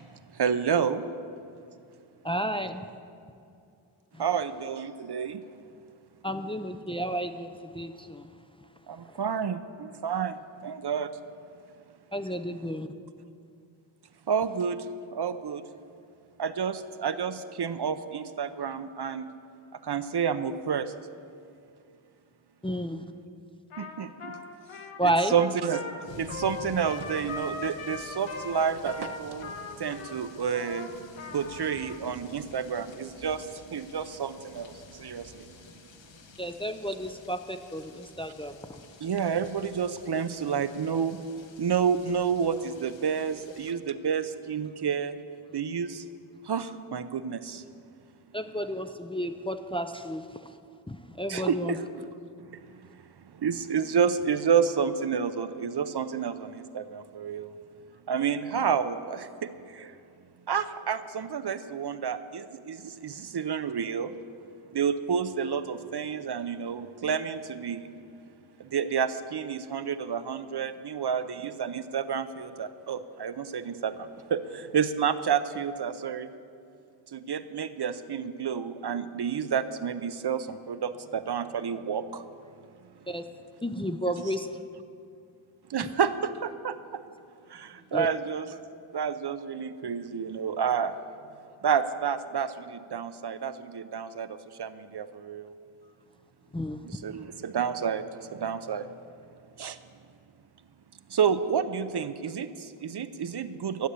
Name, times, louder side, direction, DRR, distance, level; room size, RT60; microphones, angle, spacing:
voice 1, 0.3-1.1 4.2-5.4 8.9-11.2 14.3-14.9 15.1-15.6 16.4-19.3 19.7-20.9 23.8-24.4 25.0-29.5 29.8-30.9 31.3-35.5 39.0-41.2 41.6-45.2 45.5-46.0 46.4-47.6 51.3-52.1 52.5-52.6 53.3-57.5 58.1-60.0 60.5-64.1 64.7-67.9 68.6-76.3 77.1-82.2 84.2-84.3 85.7-87.0 87.5-88.6 88.9-90.9 91.6-95.5 96.8-98.9 99.6-99.8 101.1-103.9, right 7 dB, 55° right, 12 dB, 0.6 m, -30 dB
voice 2, 2.2-2.8 6.2-8.3 12.1-12.9 22.6-23.1 25.0-25.3 36.4-38.8 48.3-50.3 50.9-51.8 83.1-83.2 83.6-84.5 87.9-88.1 96.5-96.8, equal, 10° left, 7 dB, 0.5 m, -31 dB
Trumpet, 23.7-32.0, left 4 dB, 85° left, 1.4 m, -40 dB
sound 1, 26.0-43.7, left 4 dB, 65° left, 1.1 m, -50 dB
13.0 x 9.1 x 8.2 m, 2.5 s
wide cardioid pair, 100°, 49 cm